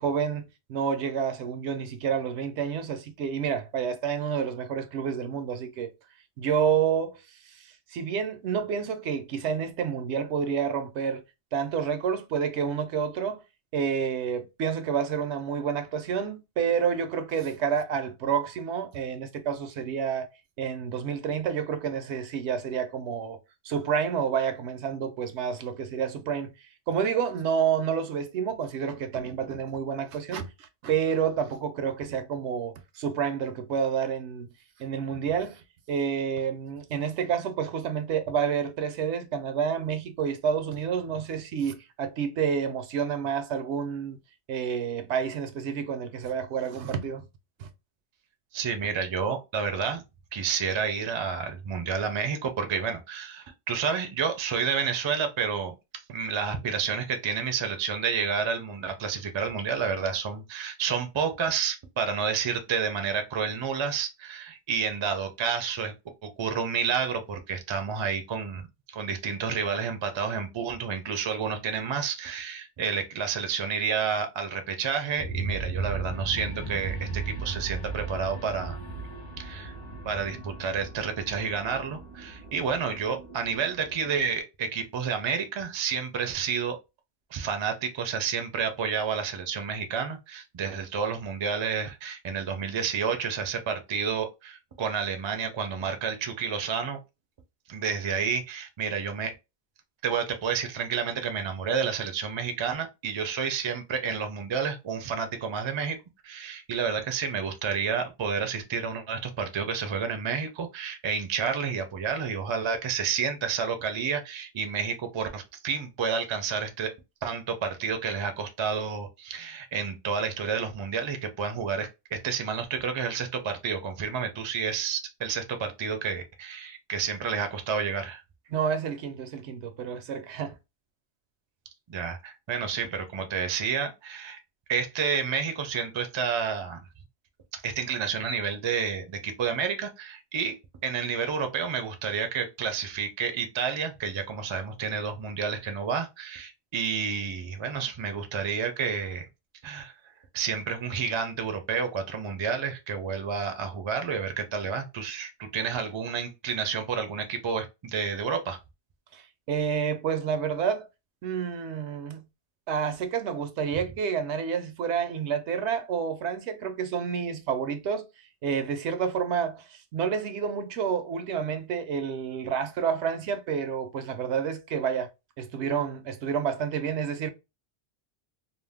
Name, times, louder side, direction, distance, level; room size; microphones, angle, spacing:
voice 1, 0.0-5.9 6.4-7.2 7.4-11.2 11.5-13.4 13.7-20.3 20.6-23.4 23.6-26.5 26.9-34.5 34.8-44.2 44.5-47.2 47.6-47.7 128.5-130.6 159.1-160.9 161.2-162.3 162.7-168.1 168.4-175.1 175.4-177.3, right 7 dB, 90° right, 0.9 m, -29 dB
voice 2, 48.5-50.0 50.3-55.7 56.1-65.9 66.2-78.8 79.4-79.7 80.0-86.8 87.3-97.0 97.7-99.3 100.0-106.0 106.2-116.9 117.2-128.2 131.9-134.4 134.7-136.8 137.5-140.5 140.8-149.3 149.6-149.9 150.3-158.6 163.7-163.8, right 6 dB, 45° right, 0.3 m, -30 dB
sound 1, 75.2-84.4, right 4 dB, 30° left, 0.7 m, -36 dB
2.5 x 2.0 x 3.3 m
omnidirectional pair, 1.1 m